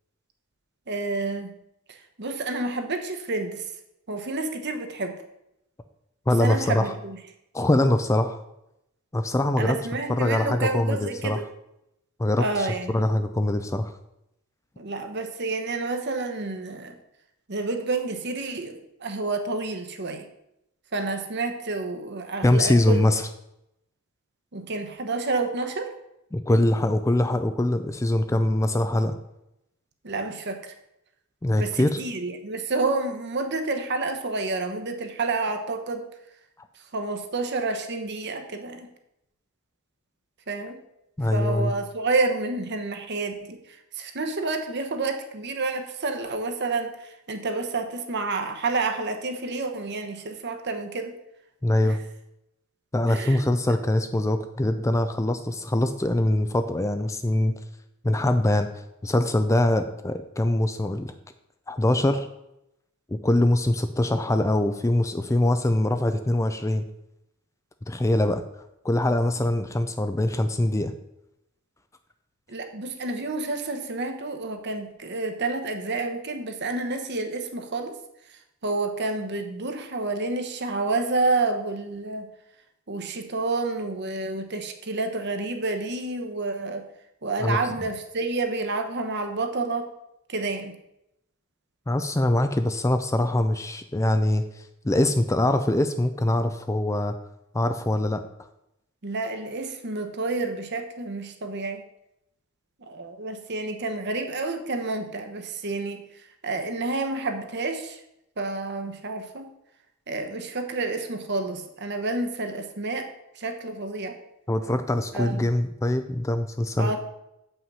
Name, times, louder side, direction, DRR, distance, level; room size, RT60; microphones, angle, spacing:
voice 1, 0.9-1.5 1.9-3.7 4.1-5.1 6.4-7.2 9.6-11.5 12.4-13.0 14.8-17.0 17.5-20.3 20.9-23.0 24.5-25.9 30.0-30.7 31.6-36.0 36.9-38.9 40.5-40.8 41.3-51.1 51.8-52.0 53.1-53.5 72.5-77.9 78.3-82.3 82.9-86.8 87.2-89.9 90.3-90.8 99.0-101.8 102.8-108.0 108.4-109.5 110.1-113.1 113.3-114.2 115.1-115.5 116.8-117.0, right 3 dB, 50° right, 6 dB, 1.0 m, -29 dB
voice 2, 6.3-6.9 7.5-8.4 9.1-9.8 10.1-11.4 12.2-13.9 22.4-23.2 26.3-29.2 31.4-32.0 41.2-41.7 51.6-52.0 52.9-57.5 58.0-58.7 59.0-61.1 61.7-62.3 63.1-66.8 67.9-68.4 68.8-70.9 87.4-87.6 91.9-97.1 97.5-98.2 114.5-117.0, left 1 dB, 15° left, 9 dB, 0.4 m, -23 dB
7.5 x 5.8 x 5.5 m, 0.83 s
head